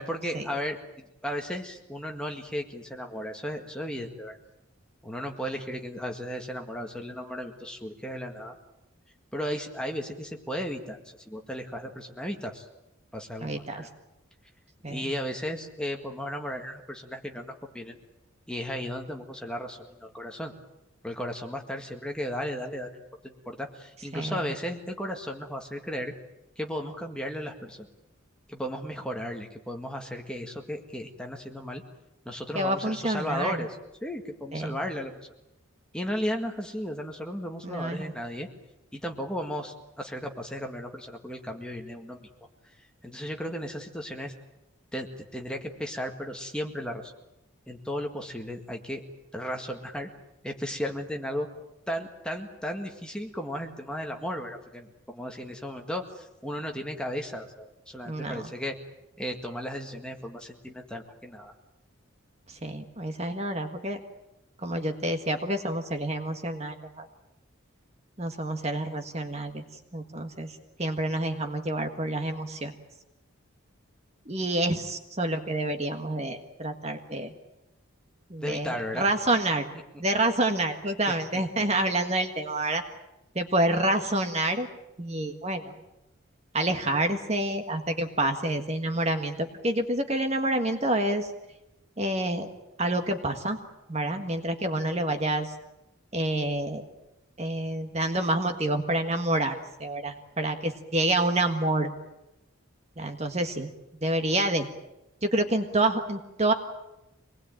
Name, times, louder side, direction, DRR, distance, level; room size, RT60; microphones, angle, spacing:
voice 1, 0.0-4.4 5.0-8.6 9.3-12.7 13.1-13.9 14.8-18.0 18.5-20.5 21.0-26.1 26.6-27.9 28.5-31.8 32.2-35.3 35.9-38.5 38.9-42.3 43.0-44.3 44.9-47.1 47.7-49.0 49.3-50.1 50.4-51.5 51.9-58.7 59.2-61.5 78.4-79.0, equal, 5° left, 2 dB, 1.9 m, -35 dB
voice 2, 13.4-13.9 14.8-15.1 24.1-24.4 32.5-33.6 34.5-34.8 37.6-38.1 58.1-58.5 62.5-64.0 64.6-67.1 68.2-69.6 69.9-72.7 74.3-77.3 78.3-79.6 80.0-82.8 83.3-84.7 85.0-85.6 86.5-91.3 92.0-92.5 92.8-93.6 93.9-95.5 96.1-96.8 97.4-101.9 103.0-103.7 104.0-104.7 105.2-106.5, right 1 dB, 30° right, 6 dB, 1.6 m, -28 dB
25.5 x 20.0 x 9.0 m, 0.92 s
head